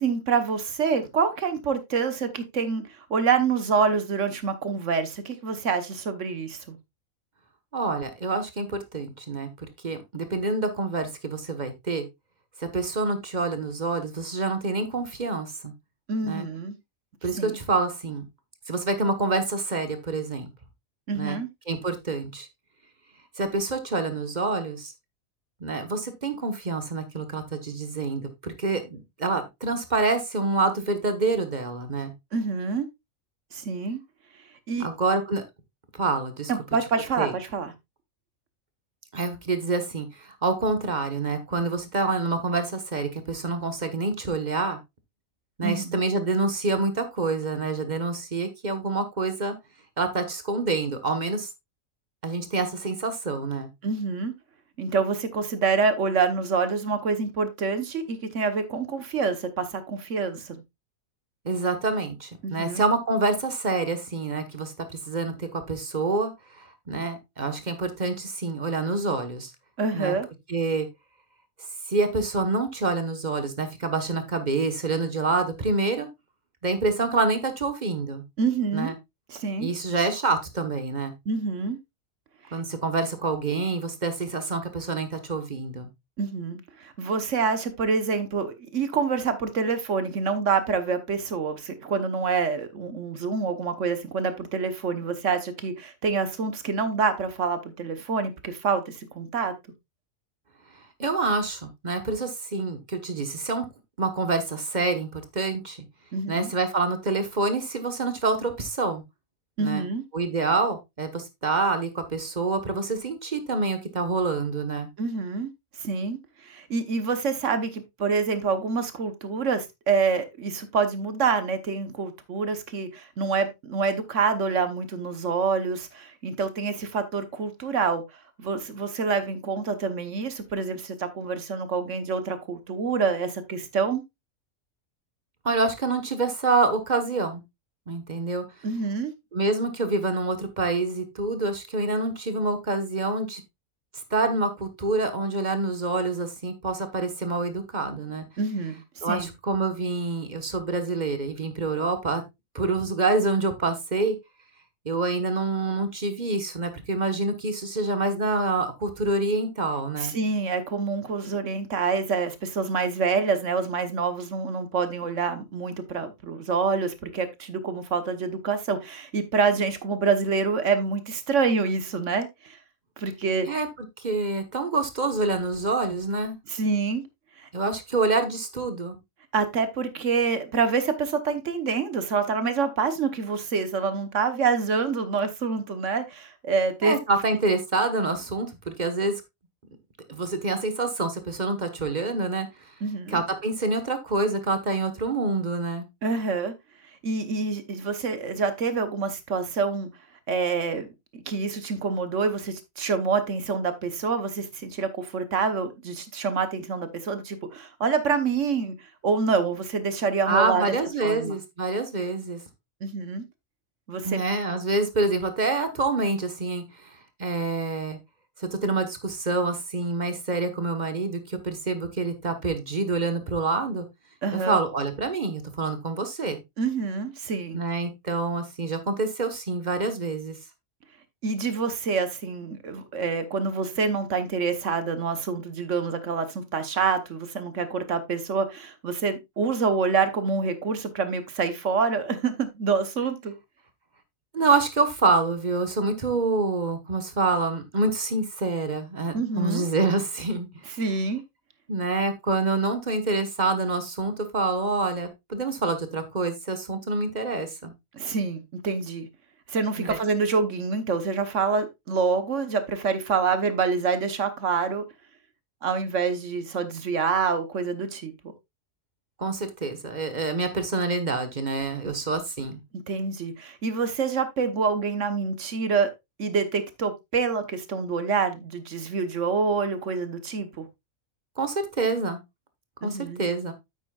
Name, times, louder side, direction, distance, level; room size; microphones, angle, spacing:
voice 1, 0.0-6.8 16.1-16.7 17.3-17.6 21.1-21.5 32.3-32.9 33.5-34.0 34.7-34.9 36.5-37.7 45.6-46.0 53.8-54.3 54.8-60.6 62.4-62.8 69.8-70.3 78.4-78.9 79.3-79.7 81.3-81.8 86.2-99.5 106.1-106.5 109.6-110.0 115.0-115.5 115.8-116.2 116.4-128.0 128.4-134.0 138.6-139.1 148.4-148.8 149.1-149.3 160.0-172.6 173.0-173.5 176.5-177.0 177.4-177.5 179.3-186.9 192.8-193.2 196.0-196.5 197.0-199.9 200.3-200.9 201.1-208.7 209.0-210.7 211.0-211.4 212.8-213.2 213.9-214.2 224.2-224.6 226.6-227.6 231.2-243.4 249.1-249.6 250.8-251.2 257.9-259.1 259.5-264.8 265.6-268.1 272.9-275.9 276.2-280.7 282.8-283.2, right 5 dB, 65° right, 1.4 m, -26 dB
voice 2, 7.7-9.5 9.8-12.1 12.6-15.7 16.2-16.5 17.2-18.3 18.7-20.5 21.1-21.4 21.7-22.5 23.4-24.9 25.6-32.1 34.8-35.4 36.0-36.5 37.2-37.3 39.1-44.8 45.6-49.5 50.0-51.5 52.2-53.7 61.4-66.3 66.6-69.5 69.9-70.1 70.5-70.9 71.9-76.1 76.6-78.2 78.7-78.9 79.6-81.1 82.5-85.9 101.0-103.7 104.0-105.8 106.3-109.0 109.6-109.8 110.1-114.9 135.4-137.4 137.9-138.4 139.3-143.4 144.1-148.2 149.0-152.2 152.5-154.2 154.8-160.1 173.5-173.7 174.0-176.4 177.5-179.0 186.8-189.2 190.1-192.5 193.1-195.9 210.3-212.4 214.0-216.6 217.2-218.0 218.4-223.9 224.3-226.4 227.5-230.4 244.3-250.5 251.7-257.7 259.8-260.0 269.2-272.6 281.4-282.2 282.8-283.5, right 3 dB, 35° right, 1.3 m, -27 dB
9.4 x 8.2 x 2.3 m
omnidirectional pair, 1.4 m